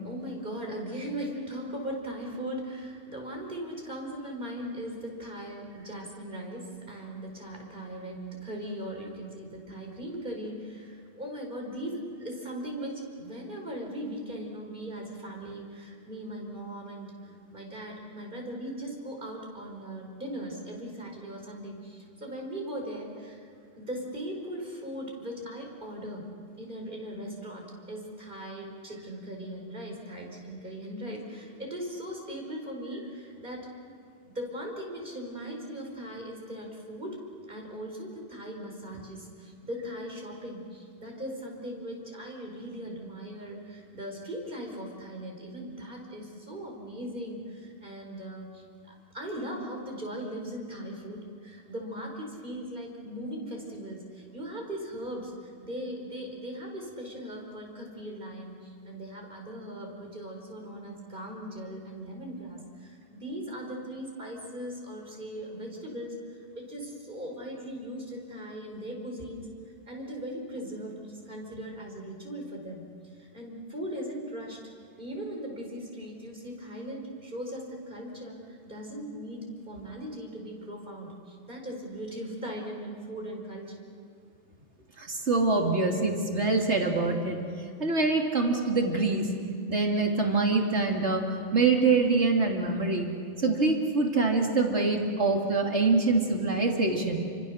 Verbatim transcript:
Oh my god, again, when you talk about Thai food, the one thing which comes in my mind is the Thai jasmine rice and the cha- Thai red curry, or you can say the Thai green curry. Oh my god, these is something which whenever every weekend, you know, we as a family, me, my mom, and my dad, my brother, we just go out on uh, dinners every Saturday or Sunday. So when we go there, the staple food which I order in a in a restaurant is Thai chicken curry and rice. Thai chicken curry and rice. It is so staple for me that the one thing which reminds me of Thai is their food and also the Thai massages, the Thai shopping. That is something which I really admire. The street life of Thailand, even that is so amazing. And uh, I love how the joy lives in Thai food. The markets feels like moving festivals. You have these herbs. They they, they have this special herb called kaffir lime, and they have other herb which is also known as gangjal and lemongrass. These are the three spices or say vegetables which is so widely used in Thai and their cuisines, and it is very preserved. It is considered as a ritual for them. And food isn't rushed. Even on the busy street, you see Thailand shows us the culture doesn't need formality to be profound. That is the beauty of Thailand and food and culture. So obvious, it's well said about it. And when it comes to the Greece, then it's a myth and uh, Mediterranean and memory. So Greek food carries the weight of the ancient civilization.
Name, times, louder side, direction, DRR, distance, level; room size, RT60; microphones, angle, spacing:
voice 1, 0.0-23.5 23.8-26.3 26.6-33.7 34.2-37.2 37.5-69.5 69.9-72.8 73.1-74.6 75.0-83.9, equal, 45° right, 0 dB, 4.9 m, -39 dB
voice 2, 85.0-87.5 87.8-89.4 89.7-93.1 93.4-97.2, right 3 dB, 75° right, 1 dB, 3.1 m, -25 dB
29.5 x 24.5 x 6.6 m, 2.2 s
omnidirectional pair, 1.2 m